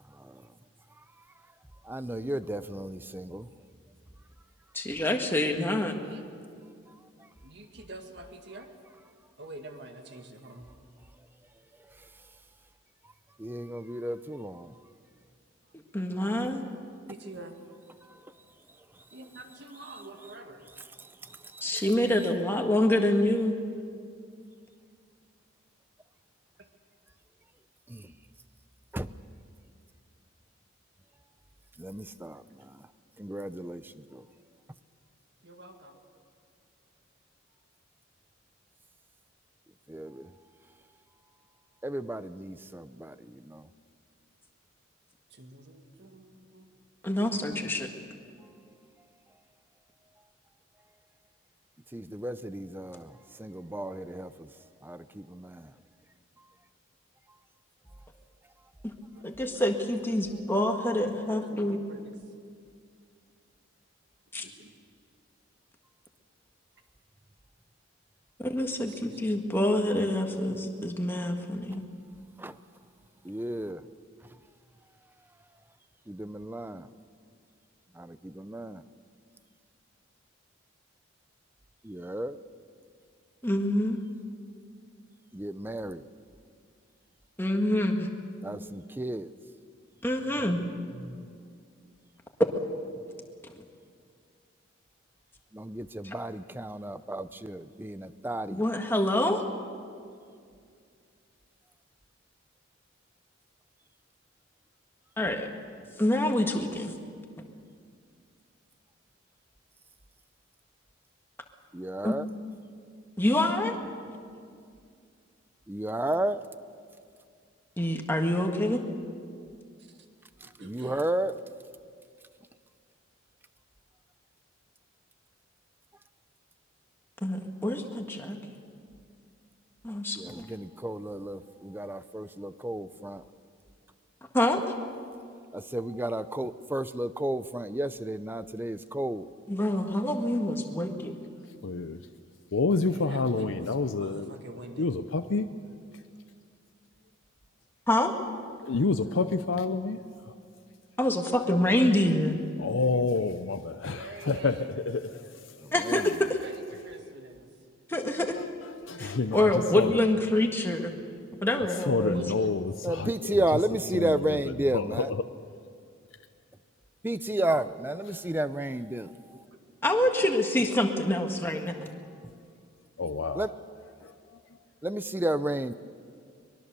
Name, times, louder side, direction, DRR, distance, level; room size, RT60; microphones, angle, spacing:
voice 1, 1.8-3.5 13.4-14.7 20.8-21.7 27.9-28.1 28.9-29.1 31.8-32.8 33.2-34.2 39.9-40.3 41.8-43.7 51.9-54.5 54.8-55.7 72.4-72.6 73.2-73.8 76.1-76.9 78.0-78.8 81.8-82.4 85.3-86.1 88.4-89.3 91.0-91.2 95.5-98.6 111.7-112.3 115.7-116.4 120.6-121.3 130.2-133.2 135.5-139.3 155.6-156.0 162.8-165.1 167.0-169.1 173.3-173.5 174.8-175.7, right 1 dB, 10° right, 13 dB, 0.5 m, -33 dB
voice 2, 4.7-5.9 15.7-16.6 21.6-23.5 47.0-47.9 58.8-58.9 59.2-61.8 64.3-64.4 68.4-71.9 83.4-84.0 87.4-88.1 90.0-90.6 96.0-96.2 98.5-99.4 105.2-105.5 106.0-106.9 112.0-112.2 113.2-113.8 117.8-118.8 127.2-128.4 129.8-130.5 134.3-134.7 139.5-141.2 147.9-148.1 151.0-152.4 155.7-156.4 157.9-158.4 159.0-160.9 161.4-162.2 169.8-171.7, left 1 dB, 10° left, 3 dB, 1.6 m, -26 dB
voice 3, 7.4-8.7 9.4-10.7 17.1-17.6 19.1-20.7 35.4-36.0 45.3-46.7 59.2-59.3 59.6-59.7 61.3-62.1 64.4-64.7 68.9-69.2 114.3-114.4 120.4-121.0 142.9-145.0 153.9-154.7 156.4-157.5 161.9-163.0, right 2 dB, 55° right, 5 dB, 2.0 m, -45 dB
voice 4, 141.6-142.0 142.5-144.3 144.8-145.5 148.6-150.0 150.3-150.4 151.4-151.9 152.6-155.6 158.9-160.0 161.9-163.4 163.9-165.2 168.1-168.2 173.0-173.5 174.0-174.4, left 4 dB, 75° left, 8 dB, 0.6 m, -29 dB
24.0 x 22.0 x 6.9 m, 2.3 s
head